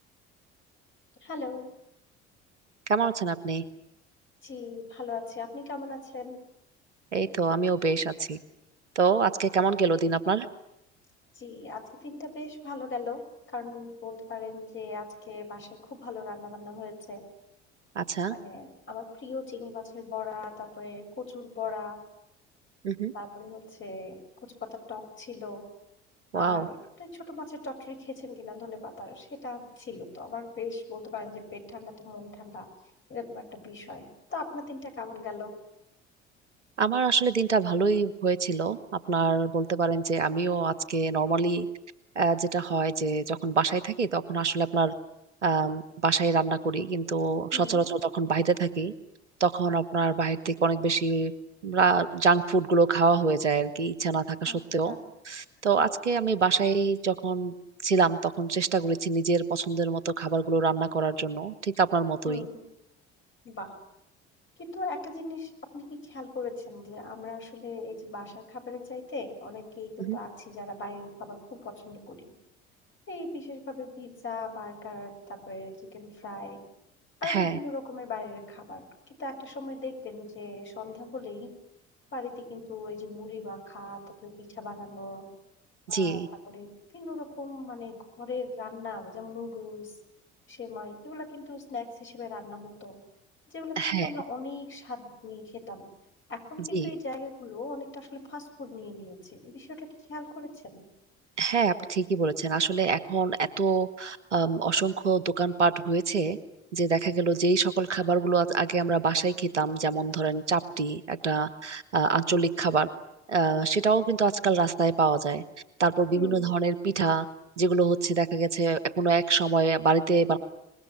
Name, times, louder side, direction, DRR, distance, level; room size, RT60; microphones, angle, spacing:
voice 1, 1.2-1.7 4.4-6.4 11.3-13.2 13.5-17.2 18.3-22.0 23.1-25.6 26.3-32.7 33.1-34.0 34.3-35.5 47.5-47.8 54.5-54.6 54.8-55.0 62.2-62.6 63.4-63.7 64.6-72.3 73.1-76.6 77.2-78.8 79.2-81.5 82.1-85.3 85.9-86.2 86.5-86.7 86.9-90.0 90.5-93.0 93.5-95.9 96.3-100.8 116.1-116.5, left 3 dB, 35° left, 4 dB, 6.8 m, -39 dB
voice 2, 2.9-3.6 7.1-8.4 8.9-10.5 17.9-18.4 22.8-23.1 26.3-26.7 36.8-41.7 42.1-44.9 45.4-48.9 49.4-51.3 51.6-54.9 55.2-57.5 57.8-62.5 70.0-70.2 77.2-77.6 85.9-86.3 93.8-94.1 96.6-96.9 101.4-106.4 106.7-112.9 113.3-115.4 115.8-117.2 117.6-120.4, right 4 dB, 80° right, 14 dB, 1.3 m, -25 dB
24.5 x 21.0 x 9.9 m, 0.83 s
figure-of-eight pair, 60°, 35 cm